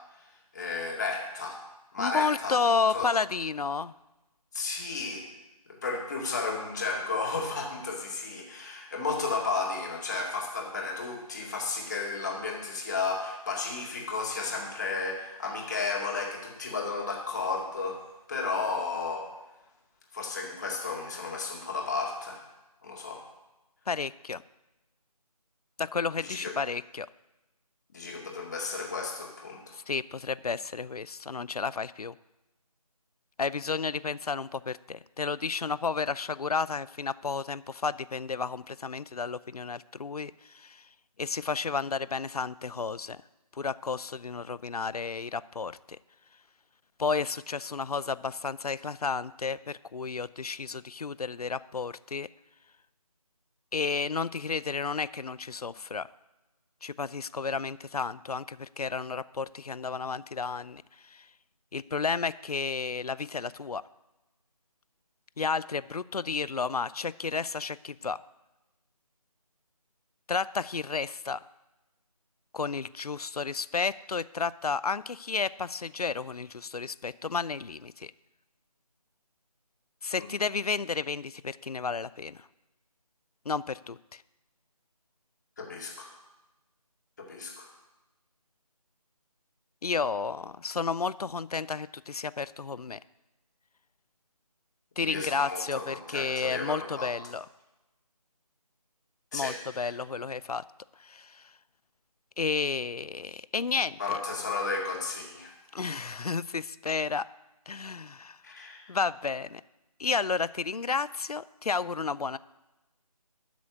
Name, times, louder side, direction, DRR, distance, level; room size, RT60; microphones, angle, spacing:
voice 1, 0.5-1.6 1.9-2.6 2.9-3.1 4.5-5.2 5.8-18.0 18.3-19.3 20.1-22.4 22.8-23.2 26.2-26.5 27.9-29.8 80.2-80.3 85.6-86.1 87.2-87.7 95.0-97.1 99.3-100.0 104.0-105.5 108.4-108.9, left 4 dB, 25° left, -1 dB, 2.1 m, -33 dB
voice 2, 2.0-3.9 23.9-24.4 25.8-27.1 29.9-32.1 33.4-40.8 41.2-43.2 43.5-45.8 47.0-52.3 53.7-56.1 56.8-60.8 61.1-61.3 61.7-63.8 65.4-68.2 70.3-71.4 72.5-78.1 80.0-82.4 83.5-84.2 89.8-93.0 95.0-97.5 99.3-100.6 101.0-101.4 102.4-104.2 105.7-107.2 107.7-108.4 108.9-109.6 110.0-112.4, left 5 dB, 70° left, 18 dB, 0.5 m, -32 dB
12.5 x 6.3 x 8.3 m, 1.0 s
figure-of-eight pair, 165°, 20 cm